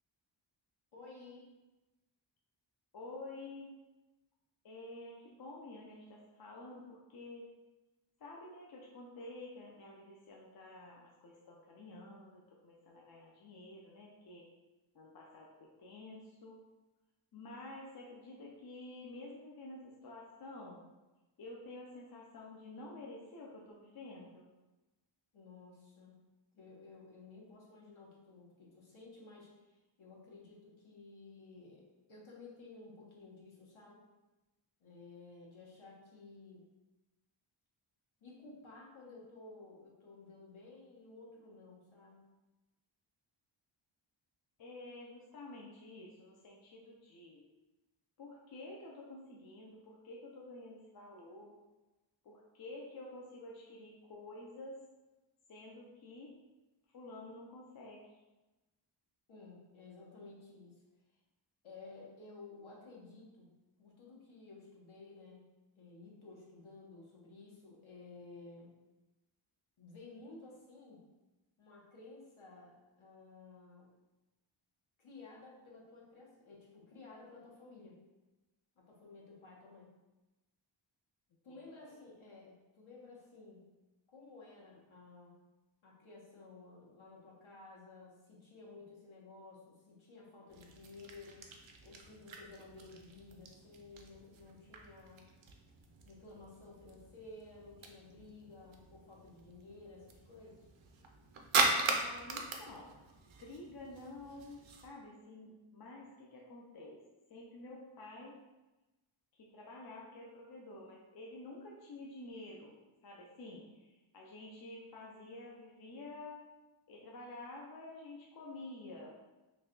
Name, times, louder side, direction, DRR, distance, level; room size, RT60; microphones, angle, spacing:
voice 1, 0.9-1.5 25.3-26.2 26.5-34.0 34.8-36.6 38.2-42.3 59.3-60.8 61.1-61.2 61.6-63.5 63.8-65.5 65.7-68.7 69.8-71.0 71.6-73.9 75.0-78.0 78.8-79.9 81.4-83.7 84.1-85.4 85.8-91.5 91.8-95.3 96.0-100.7, left 3 dB, 70° left, -3 dB, 1.0 m, -54 dB
voice 2, 2.9-3.8 4.6-7.5 8.2-14.5 14.9-16.6 17.3-20.8 21.4-24.5 44.6-47.4 48.2-51.6 52.2-54.8 55.5-56.4 56.9-58.0 81.5-82.1 101.9-102.9 103.4-107.0 107.3-108.4 109.3-116.5 116.9-119.2, left 2 dB, 50° left, -2 dB, 0.5 m, -50 dB
sound 1, 90.5-104.9, right 3 dB, 70° right, 0.6 m, -40 dB
3.2 x 2.2 x 3.7 m, 1.1 s
wide cardioid pair, 130°, 49 cm